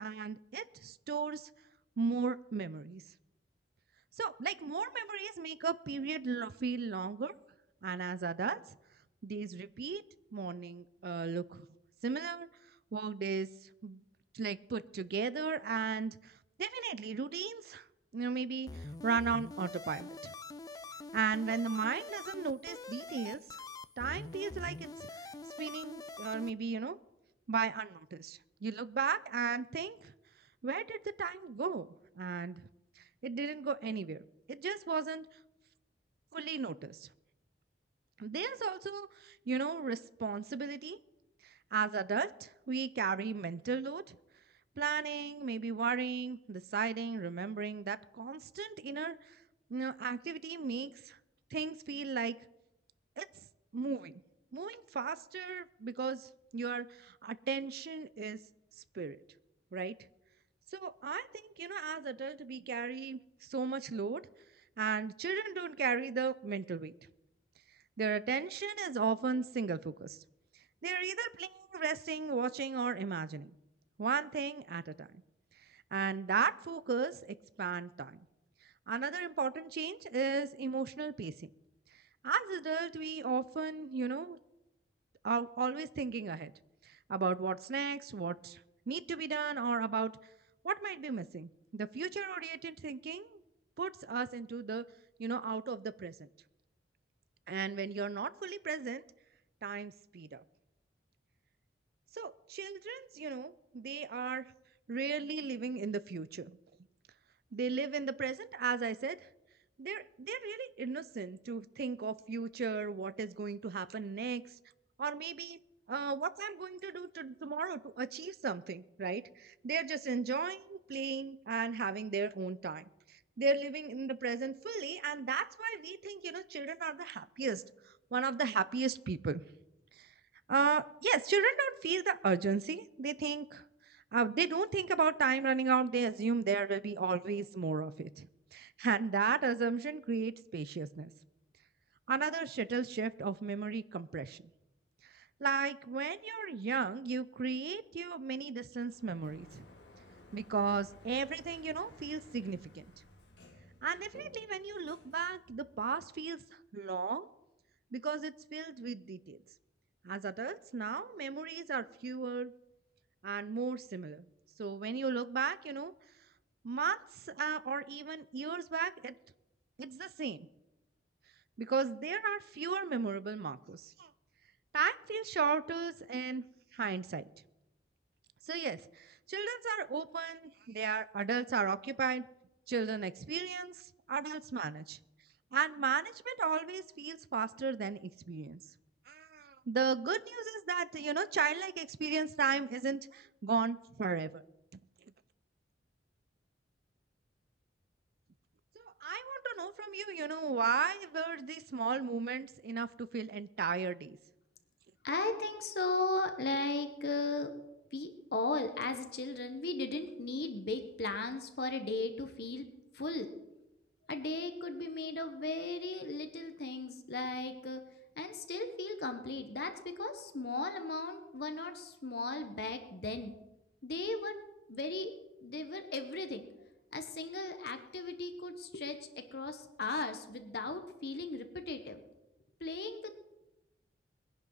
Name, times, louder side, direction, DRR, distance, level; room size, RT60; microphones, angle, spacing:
voice 1, 0.0-1.5 2.0-3.0 4.2-7.3 7.8-8.6 9.2-10.0 10.3-11.7 12.0-12.5 12.9-13.5 13.8-14.0 14.3-16.3 16.6-17.8 18.1-20.3 21.1-23.4 24.0-24.9 25.6-27.0 27.5-30.1 30.6-31.9 32.2-32.7 33.0-35.3 36.3-37.1 38.2-41.0 41.7-44.2 44.8-49.2 49.7-51.2 51.5-52.4 53.2-53.3 53.7-54.1 54.5-58.4 58.9-59.2 59.7-60.0 60.7-64.2 64.8-66.9 68.0-70.2 70.8-73.5 74.0-75.1 75.9-78.3 78.9-81.5 82.2-84.4 85.2-86.5 86.9-88.6 88.9-90.1 90.6-93.4 93.8-94.8 95.2-96.3 97.5-99.0 99.6-100.4 102.1-104.5 104.9-106.6 107.5-109.3 109.8-114.4 115.0-115.6 115.9-122.8 123.4-127.6 128.1-129.4 130.0-130.1 130.5-133.6 134.1-141.1 142.1-144.4 145.0-149.6 150.3-152.8 153.8-157.3 157.9-159.4 160.0-162.5 163.2-164.3 164.6-165.9 166.6-169.1 169.8-170.5 171.6-174.1 174.7-176.4 176.7-177.3 178.5-182.2 182.7-183.8 184.1-185.0 185.5-188.6 189.1-194.4 198.8-204.2, right 5 dB, 60° right, 18 dB, 0.4 m, -35 dB
sound 1, 18.7-26.5, left 3 dB, 20° left, 0.4 m, -46 dB
Sliding door, 148.8-156.0, left 1 dB, 90° left, 2.3 m, -58 dB
voice 2, 205.0-207.5 207.9-212.7 212.9-213.3 214.1-217.8 218.2-223.3 223.8-224.4 224.7-225.1 225.4-226.4 226.9-232.0 232.6-233.2, left 2 dB, 60° left, 8 dB, 1.1 m, -37 dB
21.5 x 10.5 x 4.0 m, 0.93 s
head